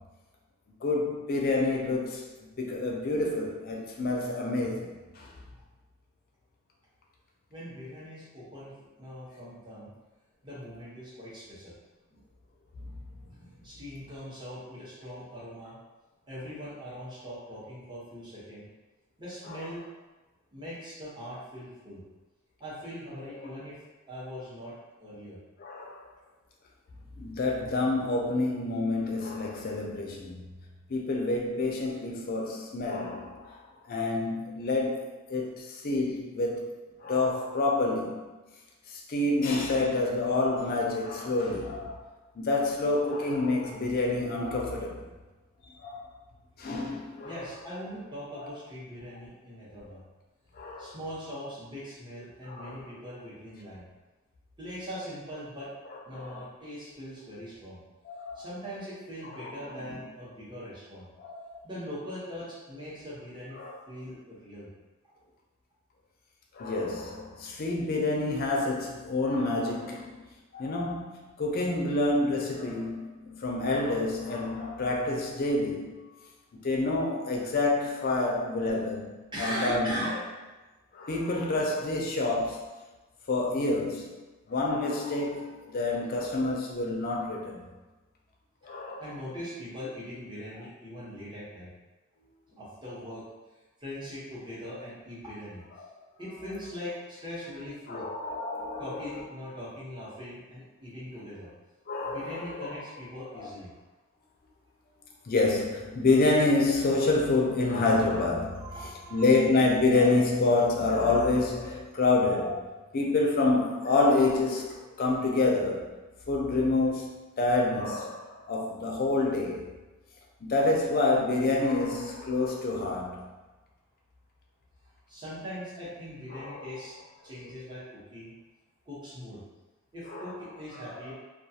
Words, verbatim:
Good biryani looks bec- uh, beautiful and smells amazing. When biryani is opened uh, from dum, the moment is quite special. Steam comes out with a strong aroma. Everyone around stop talking for a few seconds. The smell makes the heart feel full. I feel hungry even if I was not earlier. That dum opening moment is like celebration. People wait patiently for smell and let it seal with dough properly. Steam inside does all magic slowly. That slow cooking makes biryani uncomfortable. Yes, I want to talk about street biryani in Hyderabad. Small shops, big smell, and many people waiting in line. Plates are simple, but uh, taste feels very strong. Sometimes it feels better than a bigger restaurant. The local touch makes the biryani feel real. Yes, street biryani has its own magic. You know, cooking learn recipe from elders and practice daily. They know exact fire level and timing. People trust these shops for years. One mistake, then customers will not return. I notice people eating biryani even late at night. After work, friends sit together and eat biryani. It feels like stress relief food. Talking, not talking, laughing, and eating together. Biryani connects people easily. Yes, biryani is social food in Hyderabad. Late night biryani spots are always crowded. People from all ages come together. Food removes tiredness of the whole day. That is why biryani is close to heart. Sometimes I think biryani taste changes by cooking, cook's mood. If cook is happy,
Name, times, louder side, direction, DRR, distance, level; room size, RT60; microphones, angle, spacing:
voice 1, 0.8-5.3 13.4-13.5 19.5-19.6 25.6-26.0 27.2-30.4 30.9-33.6 33.9-36.7 37.0-38.1 38.9-42.0 42.4-45.1 45.8-46.0 46.6-47.4 50.5-50.9 52.5-52.8 56.1-56.4 58.1-58.5 59.4-59.5 59.8-59.9 61.2-61.6 63.6-63.8 66.5-70.1 70.5-76.0 76.6-80.1 80.9-82.7 83.3-84.2 84.5-87.6 88.6-89.0 97.9-99.2 101.9-102.7 103.3-103.5 105.2-112.7 112.9-115.9 116.3-117.1 117.4-119.6 120.4-123.2 126.3-126.6 130.1-130.3 130.8-131.0, left 2 dB, 45° left, -1 dB, 0.4 m, -28 dB
voice 2, 7.5-9.9 10.4-11.7 12.1-12.2 13.6-15.8 16.3-18.7 19.2-19.8 20.5-22.0 22.6-23.8 24.1-24.7 25.0-25.4 47.2-50.0 50.8-53.8 54.6-55.7 56.0-57.8 58.3-61.1 61.6-63.6 63.9-64.7 76.1-76.3 79.3-80.2 89.0-91.7 92.6-93.2 93.8-95.6 96.2-98.1 98.8-101.5 102.0-103.7 108.6-109.3 125.1-128.3 128.9-129.4 129.9-131.1, equal, 20° right, -9 dB, 0.9 m, -41 dB
2.3 x 2.3 x 2.7 m, 1.2 s
head